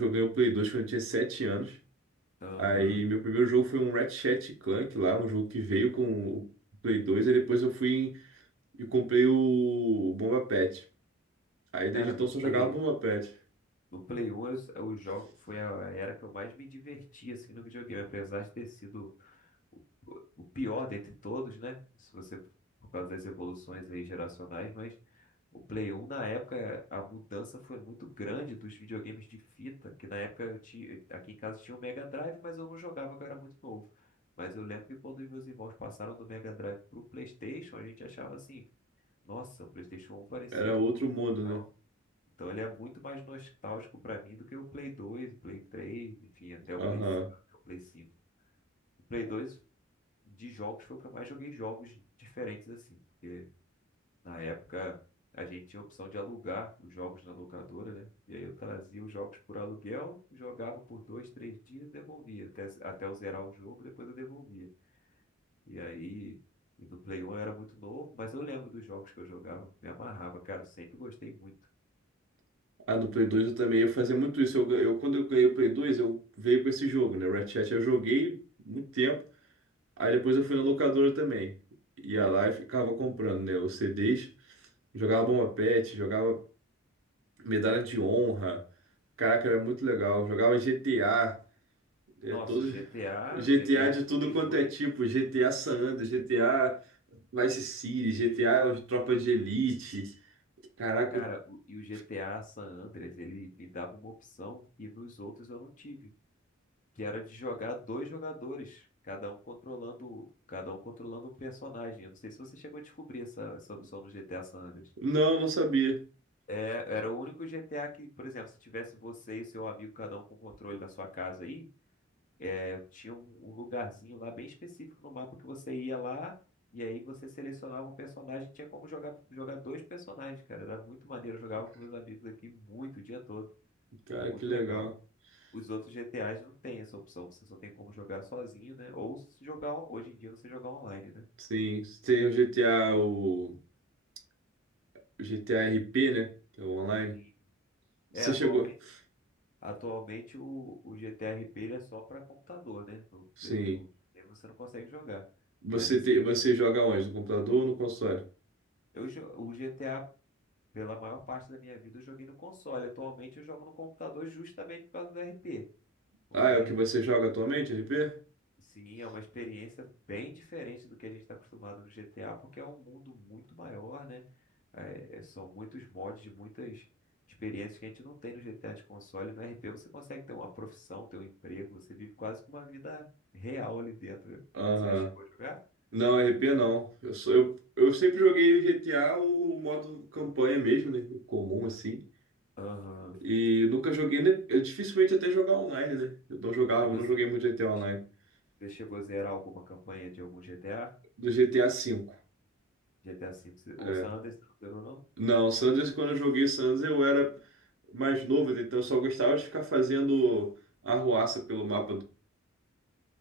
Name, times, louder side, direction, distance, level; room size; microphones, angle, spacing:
voice 1, 0.0-1.8 2.6-6.4 6.8-8.1 8.8-10.8 11.7-13.3 40.5-41.6 46.8-47.3 72.9-78.4 78.7-79.2 80.0-81.5 82.0-84.3 84.9-86.4 87.4-88.6 89.2-91.4 92.2-92.7 93.3-96.8 97.3-100.1 100.8-101.1 115.0-116.0 134.1-134.9 141.4-143.5 145.2-146.3 146.6-147.2 148.1-148.6 153.4-153.8 155.6-158.2 166.3-168.2 184.5-185.1 185.9-192.0 193.2-198.0 201.2-202.1 203.8-204.1 205.2-207.3 207.9-210.5 210.8-212.0, right 2 dB, 80° right, 0.8 m, -27 dB
voice 2, 2.4-3.0 11.9-12.8 13.9-19.5 20.1-22.4 22.9-25.3 25.5-33.8 34.4-38.6 39.2-41.0 41.4-41.6 42.4-47.0 47.6-48.1 49.1-49.6 50.2-53.5 54.2-55.0 55.3-64.7 65.7-66.4 66.8-71.5 92.3-94.7 101.1-106.1 107.0-114.9 116.5-121.6 122.4-124.7 125.0-126.3 126.7-133.5 134.2-134.9 135.5-141.3 147.1-147.3 148.1-148.7 149.6-152.2 152.5-153.9 154.1-155.2 155.7-156.0 158.9-160.0 160.7-165.7 166.5-166.7 168.7-171.2 171.5-174.2 174.7-176.8 177.4-183.1 183.3-184.4 184.8-185.6 192.6-193.2 196.8-197.2 198.6-200.9 203.0-204.3 204.6-205.0, left 1 dB, 40° left, 0.8 m, -41 dB
2.8 x 2.6 x 3.4 m
head